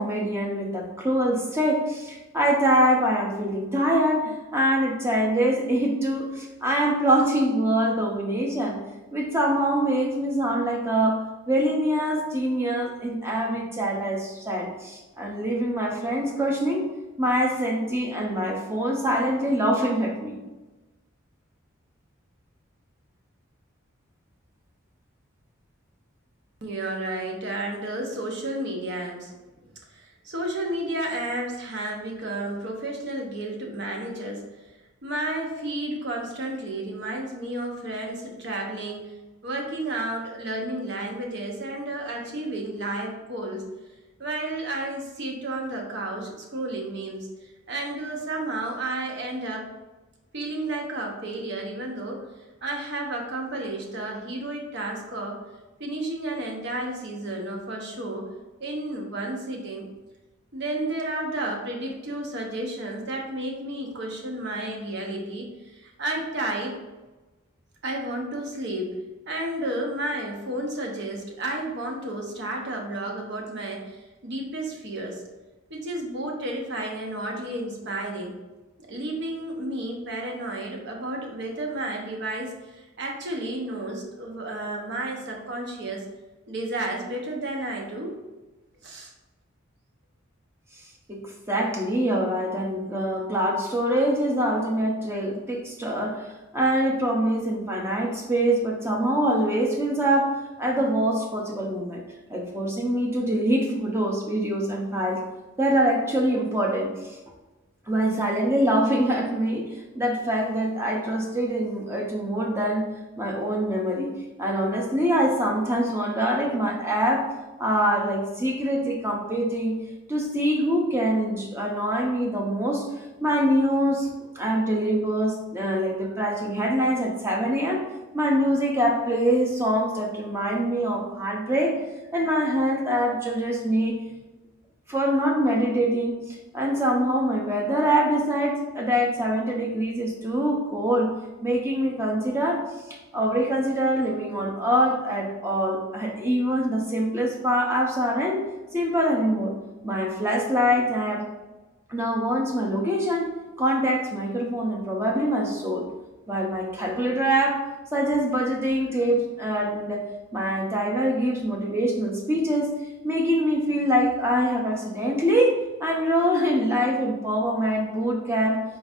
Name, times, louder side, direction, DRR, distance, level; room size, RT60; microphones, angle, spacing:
voice 1, 0.0-8.8 9.1-16.9 17.2-20.4 91.1-96.3 96.5-102.0 102.3-105.2 105.6-107.2 107.9-112.9 113.2-114.1 114.4-117.3 117.6-119.8 120.1-127.8 128.1-131.8 132.1-134.0 134.9-141.1 141.4-148.5 148.7-149.5 149.8-151.2 151.9-153.3 153.6-155.9 156.3-157.6 157.9-160.0 160.3-162.7 163.0-168.6, equal, 15° right, -1 dB, 0.7 m, -24 dB
voice 2, 26.6-29.3 29.6-34.4 35.0-39.1 39.4-43.7 44.2-47.3 47.7-49.6 50.3-52.2 52.6-55.4 55.8-58.3 58.6-59.9 60.5-66.7 67.8-69.0 69.3-75.2 75.7-78.3 78.9-86.0 86.5-88.2 88.8-89.1, right 1 dB, 55° right, 0 dB, 0.9 m, -32 dB
4.8 x 3.8 x 2.6 m, 1.1 s
head